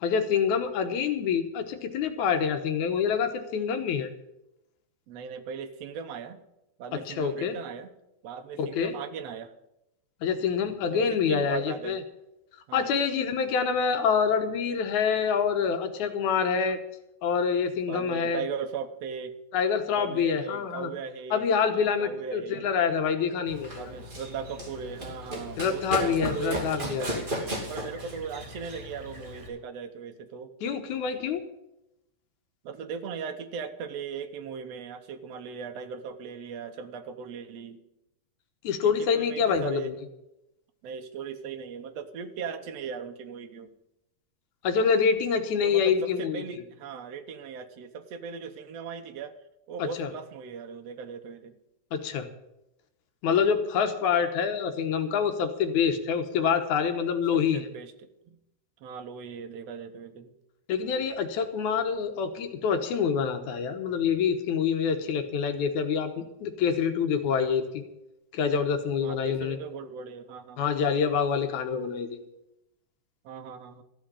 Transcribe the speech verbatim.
अच्छा सिंघम अगेन भी, अच्छा कितने पार्ट है यार सिंघम, मुझे लगा सिर्फ सिंघम में है। नहीं नहीं पहले सिंघम आया, बाद में अच्छा ओके आया, बाद में सिंघम अगेन आया। अच्छा सिंघम अगेन भी आया है जिसमें, अच्छा ये जिसमें क्या नाम है रणवीर है और अक्षय कुमार है और ये सिंघम है, टाइगर श्रॉफ पे टाइगर श्रॉफ भी है। हाँ हाँ अभी हाल फिलहाल में ट्रेलर आया था भाई, देखा नहीं वो। श्रद्धा कपूर है, श्रद्धा भी है, श्रद्धा भी है। पर मेरे को तो अच्छी नहीं लगी यार वो मूवी, देखा जाए तो वैसे तो। क्यों क्यों भाई क्यों? मतलब देखो ना यार कितने एक्टर ले एक ही मूवी में, अक्षय कुमार ले लिया, टाइगर श्रॉफ ले लिया, श्रद्धा कपूर ले ली। स्टोरी सही नहीं क्या भाई? मतलब नहीं स्टोरी सही नहीं है, मतलब स्क्रिप्ट यार अच्छी नहीं है यार उनकी मूवी की। अच्छा मतलब रेटिंग अच्छी नहीं आई इनकी मूवी की? हाँ रेटिंग नहीं अच्छी है। सबसे पहले जो सिंघम आई थी क्या वो अच्छा बहुत क्लास मूवी है यार, वो देखा जाए तो वैसे। अच्छा मतलब जो फर्स्ट पार्ट है सिंघम का वो सबसे बेस्ट है, उसके बाद सारे मतलब लो ही है। बेस्ट है हाँ लो ही है देखा जाए तो वैसे। लेकिन यार ये अक्षय कुमार की तो अच्छी मूवी बनाता है यार, मतलब ये भी इसकी मूवी मुझे अच्छी लगती है। लाइक जैसे अभी आप केसरी टू देखो आई है इसकी, क्या जबरदस्त मूवी बनाई उन्होंने। हाँ जालिया बाग वाले कांड में बनाई थी। हाँ हाँ हाँ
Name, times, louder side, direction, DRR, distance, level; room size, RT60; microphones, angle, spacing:
voice 1, 0.0-4.1 6.9-7.5 8.6-8.9 10.2-12.0 12.7-16.8 17.2-18.4 19.5-20.9 21.3-23.9 25.6-27.2 30.6-31.4 38.6-39.9 44.6-46.4 49.8-50.1 51.9-52.3 53.2-57.6 60.7-67.8 68.3-69.6 70.6-72.2, left 6 dB, 90° left, 6 dB, 2.5 m, -26 dB
voice 2, 5.1-6.4 6.8-7.9 8.2-9.5 10.9-12.0 12.7-13.0 17.9-19.4 19.9-21.4 21.7-22.7 23.7-27.3 27.7-30.5 32.6-37.8 38.8-39.9 40.8-43.7 45.6-49.4 49.7-51.5 57.3-57.9 58.3-58.4 58.8-60.3 69.0-70.7 73.2-73.8, right 6 dB, 65° right, 7 dB, 2.1 m, -38 dB
Run, 23.5-29.5, equal, 20° right, 2.3 m, -35 dB
14.5 x 6.4 x 9.8 m, 0.88 s
omnidirectional pair, 3.3 m